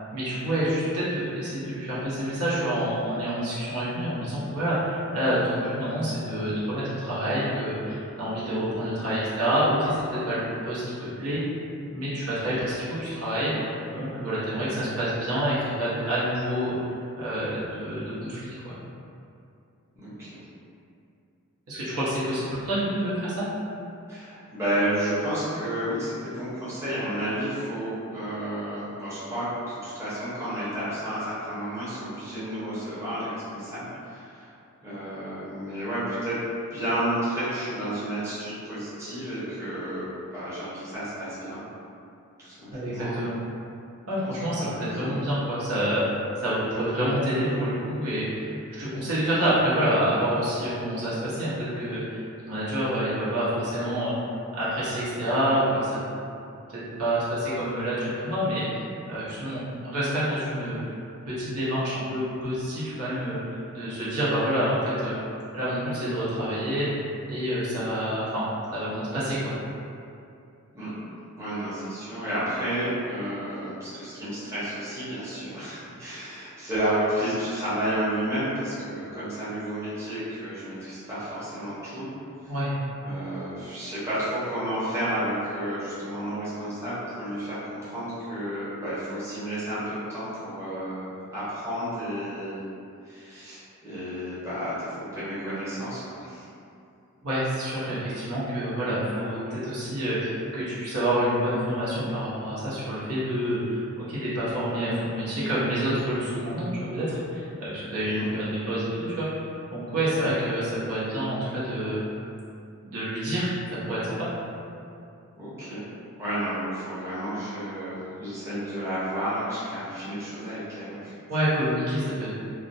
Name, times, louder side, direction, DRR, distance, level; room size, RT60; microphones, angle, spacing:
voice 1, 0.1-11.4 11.9-18.8 21.7-23.5 42.7-43.3 44.1-54.1 54.5-56.0 56.7-60.8 61.2-65.2 65.5-69.5 82.5-82.7 97.2-112.0 112.8-113.5 113.8-114.3 121.3-122.3, equal, 75° right, -10 dB, 0.8 m, -28 dB
voice 2, 19.9-20.4 24.1-34.5 34.8-36.4 36.7-41.6 42.4-43.3 44.2-45.1 70.7-70.9 71.4-82.1 82.4-82.5 83.0-92.6 93.0-94.9 95.1-96.4 108.0-108.2 115.4-115.8 116.2-121.1, right 1 dB, 10° right, -12 dB, 0.7 m, -31 dB
2.4 x 2.1 x 2.6 m, 2.6 s
head